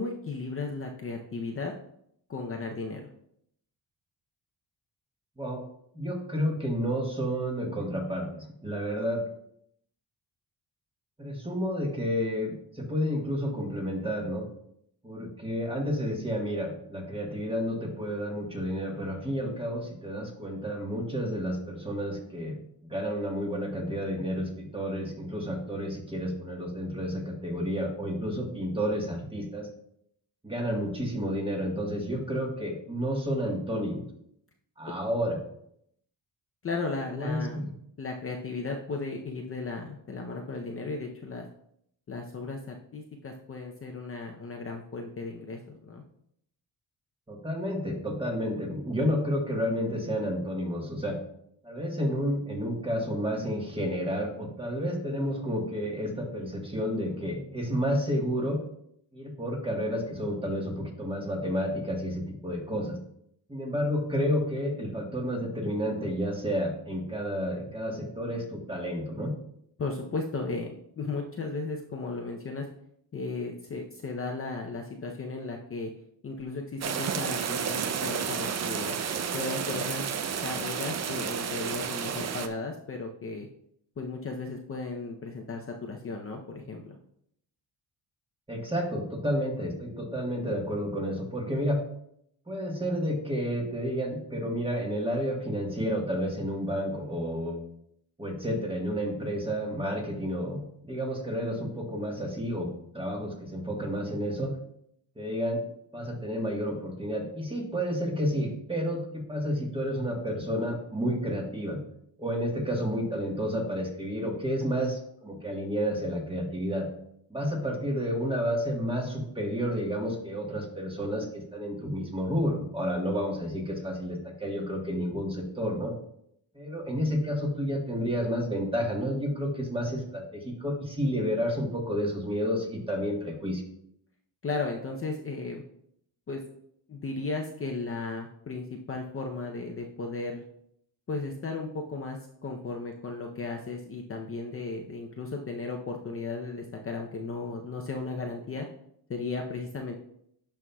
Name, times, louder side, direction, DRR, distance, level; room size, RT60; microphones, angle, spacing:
voice 1, 0.0-1.7 2.3-3.1 36.6-37.6 38.0-41.5 42.1-46.0 69.8-72.7 73.1-75.9 76.2-79.0 79.3-83.5 84.0-87.0 134.4-135.6 136.3-136.4 136.9-140.4 141.1-148.7 149.1-150.0, left 3 dB, 30° left, 1 dB, 0.6 m, -35 dB
voice 2, 5.9-9.3 11.2-14.5 15.0-22.6 22.8-29.7 30.4-34.0 34.8-35.4 37.2-37.7 47.3-51.2 51.6-58.6 59.1-63.0 63.5-69.3 88.5-91.8 92.5-97.6 98.2-104.6 105.2-105.6 105.9-111.8 112.2-116.9 117.3-125.9 126.5-133.6, equal, 10° right, 1 dB, 1.3 m, -30 dB
sound 1, 76.8-82.5, right 7 dB, 40° right, 0.5 m, -31 dB
11.0 x 5.6 x 2.3 m, 0.72 s
wide cardioid pair, 140°, 43 cm